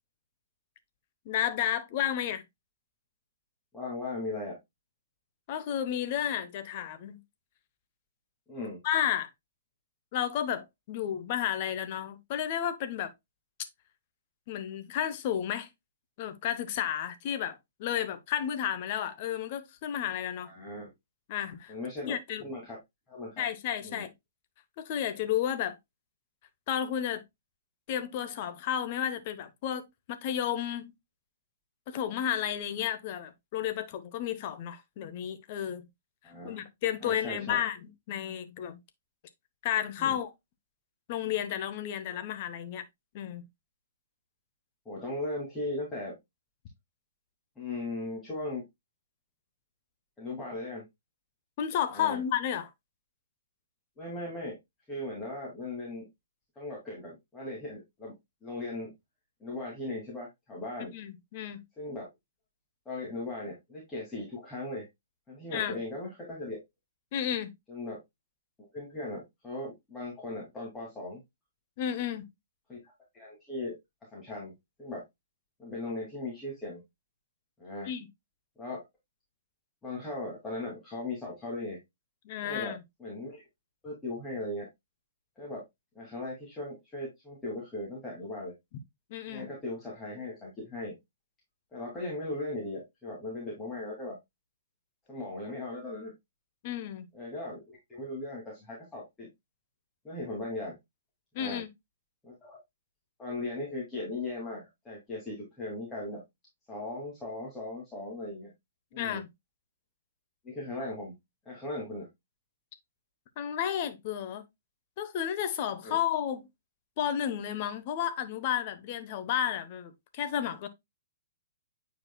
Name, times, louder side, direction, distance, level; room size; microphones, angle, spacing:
voice 1, 1.2-2.4 5.5-7.2 8.8-9.3 10.1-13.1 14.5-15.7 16.2-20.5 21.3-21.7 22.1-22.5 23.4-24.1 24.8-25.8 26.7-27.2 27.9-30.9 31.9-35.9 36.4-38.8 39.6-40.3 41.1-42.8 43.1-43.4 51.6-52.7 60.9-61.6 65.5-65.8 67.1-67.5 71.8-72.2 77.8-78.1 82.2-82.8 89.1-89.5 96.6-97.0 101.3-101.7 109.0-109.3 113.4-114.4 115.0-116.5 117.0-120.7, left 10 dB, 40° left, 1.0 m, -32 dB
voice 2, 3.7-4.6 8.5-8.8 20.4-20.9 21.7-22.8 23.1-23.4 23.8-24.0 36.2-36.6 37.0-37.6 40.0-40.2 44.8-46.1 47.6-48.6 50.2-50.8 51.9-52.2 54.0-54.6 54.9-56.1 56.6-58.1 58.4-58.9 59.4-60.9 61.8-62.0 62.9-64.9 65.3-66.6 67.7-68.0 68.6-71.2 72.7-72.8 73.1-73.7 74.1-74.5 74.8-75.0 75.6-76.8 77.6-77.9 78.6-78.8 79.8-81.8 82.4-82.7 83.0-83.4 83.8-84.7 85.4-85.6 85.9-88.5 89.3-90.9 91.7-94.2 95.1-96.1 97.1-99.3 100.0-100.7 101.4-101.6 102.2-102.6 103.2-106.2 106.7-108.5 108.9-109.2 110.4-111.1 111.5-112.1 115.8-116.0, left 2 dB, 15° left, 2.5 m, -38 dB
8.8 x 4.7 x 2.3 m
figure-of-eight pair, 120°, 0 cm